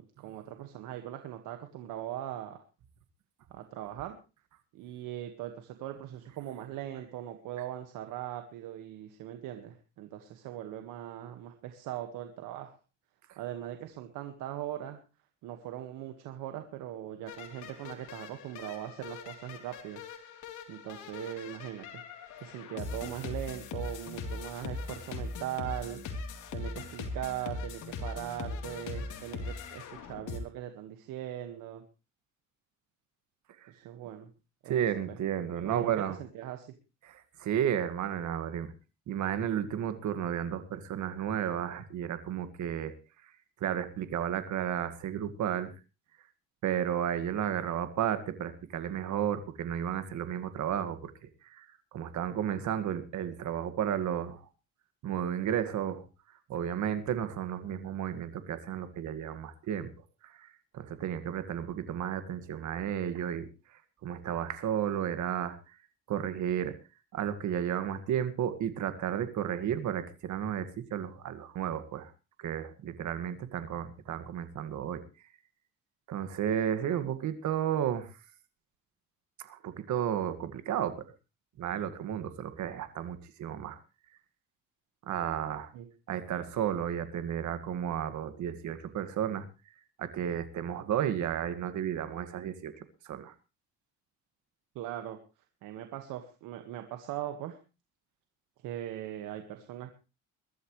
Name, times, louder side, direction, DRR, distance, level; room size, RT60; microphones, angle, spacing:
voice 1, 0.0-2.6 3.5-4.2 4.7-12.8 13.4-15.0 15.4-20.0 20.7-22.0 22.3-26.0 26.5-31.8 33.7-34.3 34.6-34.8 35.6-35.9 36.2-36.7 85.7-85.9 94.7-95.2 95.6-97.6 98.6-99.9, right 12 dB, 85° right, 6 dB, 1.8 m, -40 dB
sound 1, 17.3-30.4, left 4 dB, 70° left, 3.6 m, -40 dB
voice 2, 34.7-36.2 37.0-38.7 39.1-42.9 43.6-45.7 46.6-54.4 55.0-56.0 56.5-59.9 60.2-65.8 66.1-66.8 67.1-72.1 72.4-75.0 76.1-78.1 79.4-81.0 81.6-83.8 85.0-85.7 86.1-89.5 90.0-93.3, right 9 dB, 65° right, 10 dB, 2.0 m, -33 dB
22.5 x 12.5 x 3.3 m, 0.31 s
cardioid pair, 100°, 31 cm